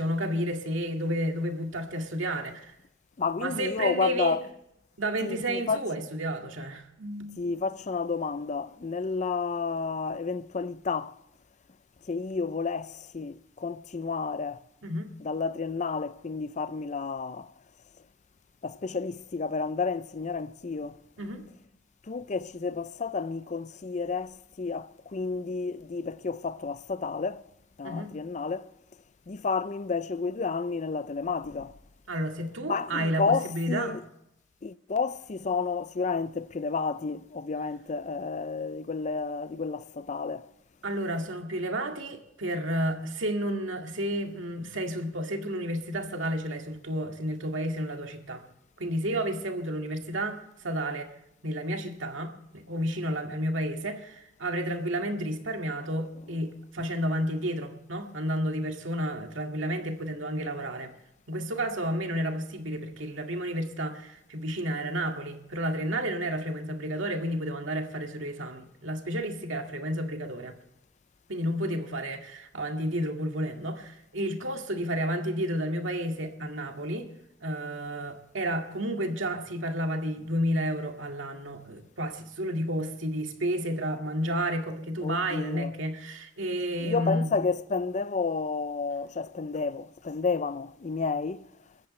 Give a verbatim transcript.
devono capire se dove, dove buttarti a studiare. Ma Ma quindi se io, prendevi guarda, da ti, ventisei ti in su hai faccio, studiato, cioè. ti faccio una domanda. Nella eventualità che io volessi continuare Mhm. dalla triennale e quindi farmi la, la specialistica per andare a insegnare anch'io, Mhm. tu che ci sei passata mi consiglieresti a quindi di, perché io ho fatto la statale, la Mhm. triennale, di farmi invece quei due anni nella telematica? Allora, se tu Ma i hai la costi, possibilità, i costi sono sicuramente più elevati, ovviamente, eh, di quelle- di quella statale. allora sono più elevati per eh, se, non, se, mh, sei sul, po- se tu l'università statale ce l'hai sul tuo, se nel tuo paese o nella tua città. Quindi se io avessi avuto l'università statale nella mia città o vicino alla- al mio paese, avrei tranquillamente risparmiato e facendo avanti e dietro, no? Andando di persona tranquillamente e potendo anche lavorare. In questo caso a me non era possibile perché la prima università più vicina era Napoli, però la triennale non era a frequenza obbligatoria, quindi potevo andare a fare solo gli esami. La specialistica era a frequenza obbligatoria, quindi non potevo fare avanti e dietro pur volendo. E il costo di fare avanti e dietro dal mio paese a Napoli eh, era comunque già si parlava di duemila euro all'anno, eh, quasi solo di costi, di spese tra mangiare, co- perché tu vai, non è Oddio. che... Io penso ehm, che spendevo, cioè spendevo, spendevano i miei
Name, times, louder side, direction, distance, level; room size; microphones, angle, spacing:
voice 1, 0.0-2.8 3.4-4.4 5.0-7.5 14.8-15.1 21.2-21.4 27.8-28.1 32.1-34.0 40.8-48.4 48.8-51.1 51.4-60.9 61.3-70.6 71.3-77.1 77.4-87.3, equal, 80° right, 2.1 m, -31 dB
voice 2, 3.2-4.5 5.2-5.8 7.4-11.1 12.1-14.6 15.2-17.5 18.6-21.0 22.1-27.4 27.8-28.7 29.3-31.7 32.7-34.0 34.6-40.5 85.0-85.7 86.8-91.5, left 4 dB, 40° left, 0.5 m, -31 dB
25.0 x 14.5 x 3.2 m
head